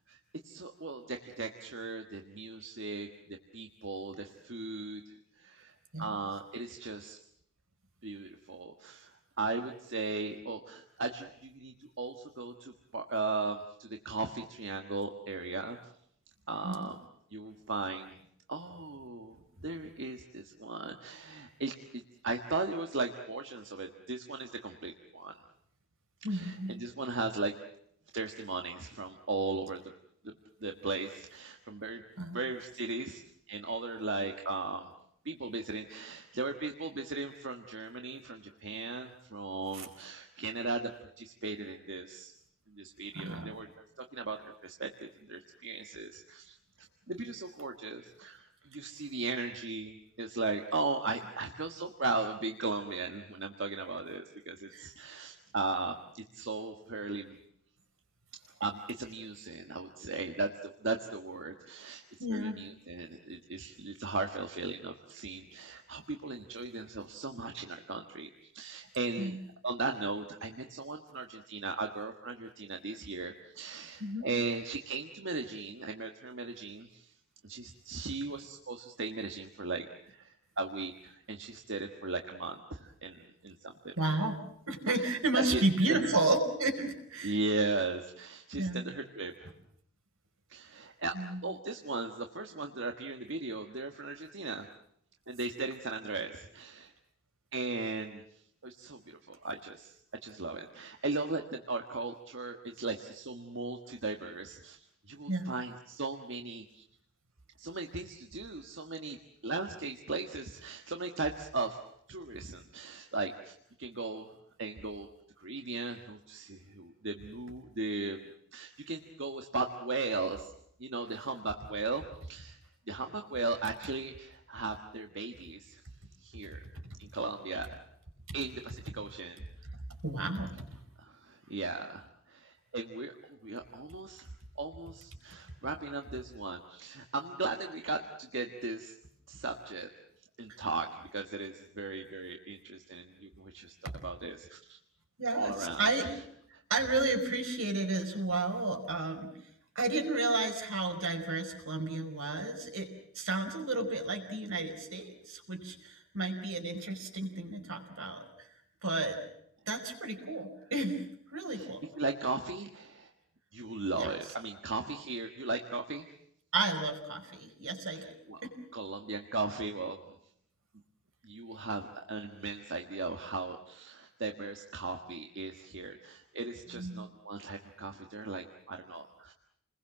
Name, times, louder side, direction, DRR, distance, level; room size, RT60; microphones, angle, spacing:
voice 1, 0.4-7.2 8.0-15.8 16.5-16.9 17.3-18.2 18.5-25.3 26.3-27.5 28.1-29.8 30.2-30.3 30.6-32.0 32.3-33.2 33.5-34.9 35.2-42.3 42.7-43.7 44.0-44.9 45.3-46.6 47.1-57.4 58.6-62.0 62.3-69.4 69.6-77.1 77.4-83.9 85.3-85.6 85.9-86.1 87.2-89.5 90.5-91.2 91.4-94.7 95.3-96.9 97.5-100.0 100.2-106.8 107.6-109.2 109.4-111.8 112.1-114.3 114.6-115.1 115.4-120.5 120.8-122.6 122.9-125.8 126.2-126.6 127.0-127.8 128.3-129.4 131.0-134.3 134.6-139.0 139.3-139.9 140.4-144.8 145.4-146.2 146.5-146.6 161.5-163.1 163.5-166.1 167.9-168.4 168.7-170.0 171.2-179.3, right 3 dB, 60° right, 5 dB, 1.6 m, -37 dB
voice 2, 26.2-26.7 32.2-32.4 39.7-39.9 43.1-43.5 54.7-54.8 62.2-62.6 69.2-69.4 74.0-74.3 84.0-84.4 84.7-87.3 88.6-88.8 91.1-91.4 105.3-105.5 126.9-127.0 130.0-130.7 140.5-140.6 143.8-143.9 145.2-146.1 146.7-149.3 149.7-152.9 153.1-158.5 158.8-159.2 159.7-161.0 161.3-161.8 164.0-164.1 166.5-168.2 168.4-168.5 176.7-177.0, right 2 dB, 80° right, 5 dB, 5.1 m, -32 dB
29.0 x 21.0 x 7.5 m, 0.70 s
head